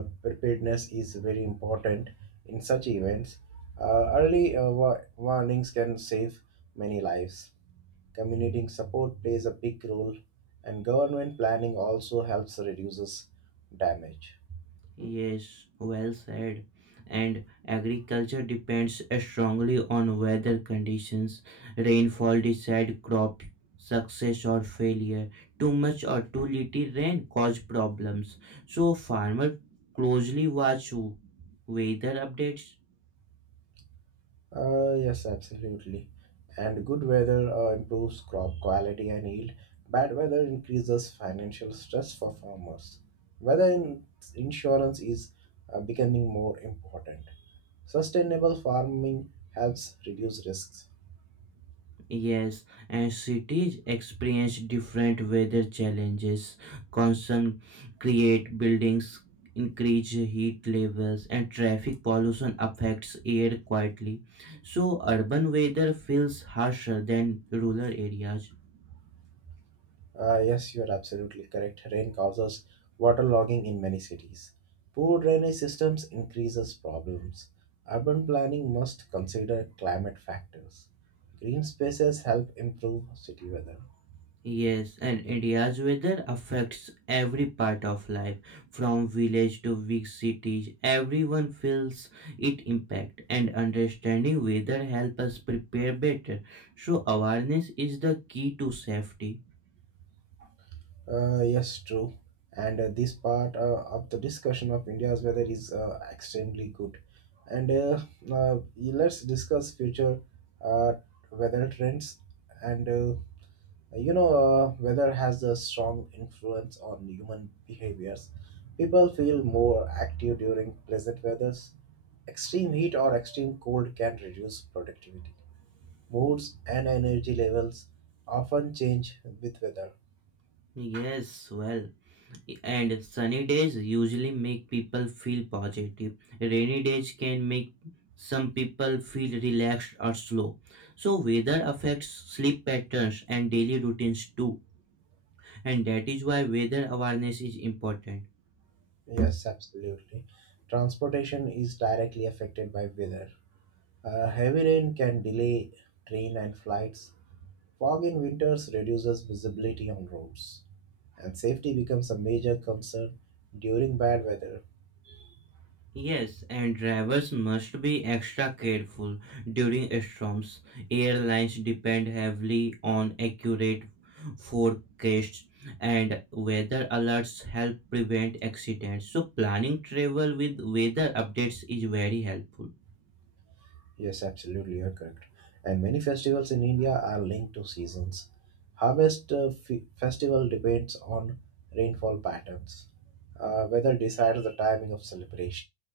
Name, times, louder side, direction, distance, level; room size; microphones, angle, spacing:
voice 1, 0.0-2.1 2.5-3.3 3.8-6.4 6.8-7.5 8.2-10.2 10.6-13.2 13.8-14.3 15.0-15.1 34.5-36.0 36.5-39.5 39.9-42.9 43.4-45.3 45.7-47.2 47.9-49.3 49.5-50.8 70.1-72.6 73.0-74.5 75.0-77.4 77.9-80.8 81.4-83.8 101.1-102.1 102.5-106.9 107.5-110.2 110.6-111.0 111.3-112.1 112.6-113.2 113.9-118.3 118.8-121.7 122.3-125.2 126.1-127.8 128.3-129.9 149.1-150.2 150.7-153.3 154.0-155.7 156.1-157.1 157.8-160.6 161.2-163.1 163.6-164.6 165.1-165.2 184.0-185.1 185.4-188.2 188.8-191.4 191.7-192.8 193.4-195.6, right 6 dB, 60° right, 0.7 m, -28 dB
voice 2, 15.0-16.6 17.1-17.4 17.7-23.3 23.8-29.5 29.9-31.1 31.7-32.7 52.1-59.2 59.6-68.4 84.4-99.4 130.8-131.9 132.3-132.4 132.6-136.1 136.4-137.6 138.2-144.5 145.4-148.2 149.2-149.3 165.9-173.8 174.1-182.7, right 2 dB, 25° right, 1.2 m, -29 dB
4.2 x 2.3 x 3.4 m
supercardioid pair, 125°, 50 cm